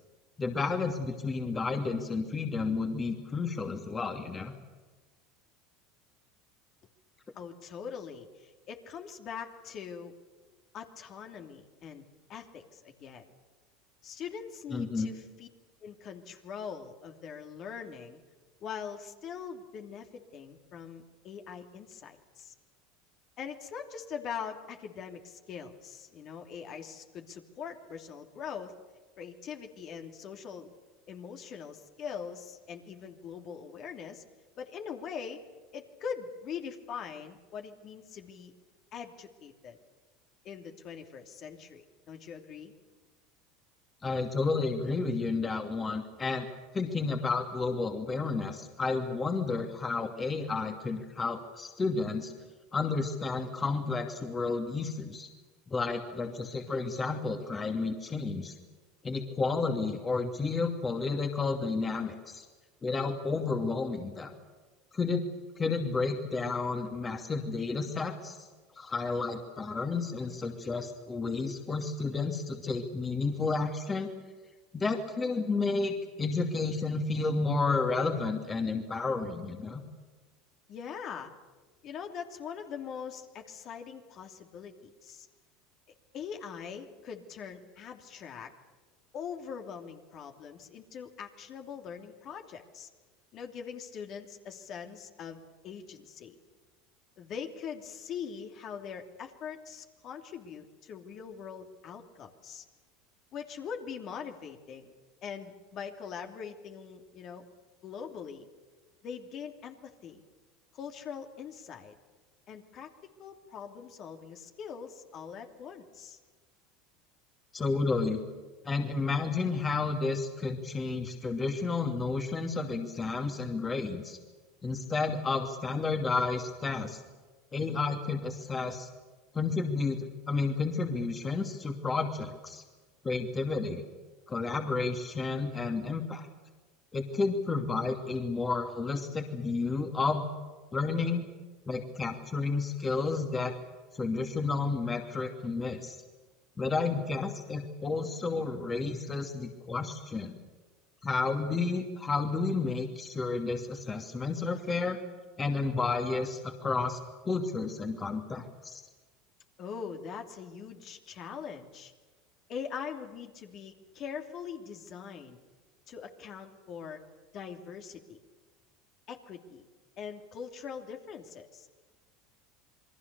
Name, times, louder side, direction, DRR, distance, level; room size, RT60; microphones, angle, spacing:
voice 1, 0.4-4.5 14.7-15.1 44.0-46.5 46.7-52.3 52.7-55.3 55.7-58.5 59.0-62.4 62.8-64.3 64.9-65.2 65.6-68.5 68.8-74.1 74.7-79.8 117.5-118.2 118.6-124.2 124.6-127.0 127.5-128.9 129.3-132.6 133.0-133.8 134.3-136.3 136.9-140.3 140.7-141.2 141.7-143.5 143.9-146.0 146.6-150.4 151.0-155.0 155.4-157.0 157.3-158.7, left 4 dB, 25° left, 4 dB, 2.6 m, -31 dB
voice 2, 7.3-10.1 10.7-13.3 14.0-15.5 15.8-18.2 18.6-22.5 23.4-28.7 29.2-30.7 31.1-34.2 34.6-35.4 35.7-38.5 38.9-39.8 40.4-42.7 80.7-81.3 81.8-85.3 86.1-88.5 89.1-92.9 93.3-96.4 97.2-102.6 103.3-104.9 105.2-107.4 107.8-108.5 109.0-110.2 110.7-111.9 112.5-112.9 113.2-116.2 159.6-161.9 162.5-165.4 165.9-167.0 167.3-168.2 169.1-169.7 170.0-171.7, left 7 dB, 45° left, 4 dB, 2.9 m, -42 dB
28.0 x 22.5 x 6.9 m, 1.3 s
hypercardioid pair, 80°, 0 cm